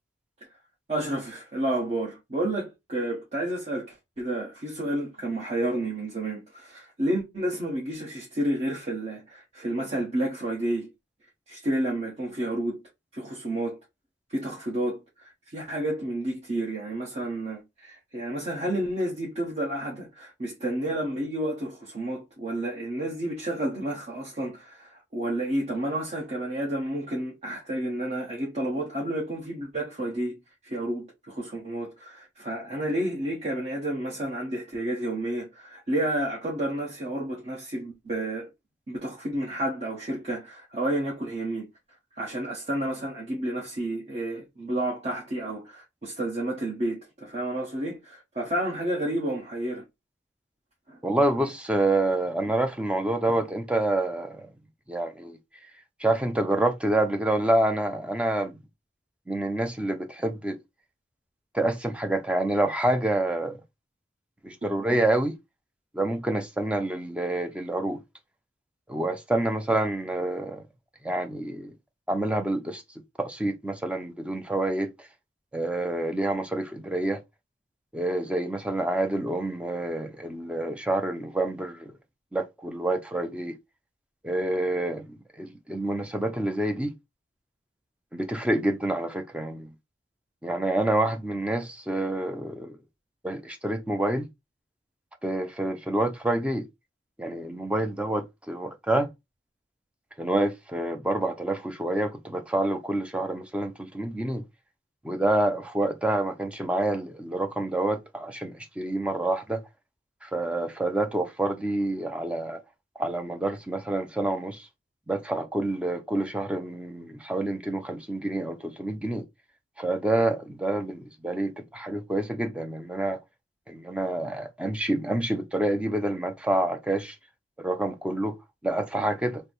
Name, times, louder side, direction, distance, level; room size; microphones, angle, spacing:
voice 1, 0.9-10.9 11.5-12.8 13.1-13.8 14.3-30.4 30.6-38.5 38.9-41.7 42.2-49.8 50.9-51.0 53.3-53.4, right 1 dB, 35° right, 1.0 m, -30 dB
voice 2, 51.0-54.5 54.9-55.4 56.0-58.6 59.3-60.6 61.5-63.6 64.4-65.3 65.9-68.0 68.9-70.6 71.0-71.7 72.1-72.8 73.2-74.9 75.5-77.2 77.9-81.9 82.3-83.5 84.2-85.1 85.4-86.9 88.1-89.7 90.4-92.8 93.2-94.3 95.2-96.7 97.2-99.1 100.2-104.4 105.0-109.6 110.2-112.6 113.0-114.6 115.1-119.2 119.8-123.2 123.7-127.1 127.6-128.3 128.6-129.4, right 1 dB, 5° right, 0.4 m, -27 dB
3.2 x 2.1 x 4.2 m
head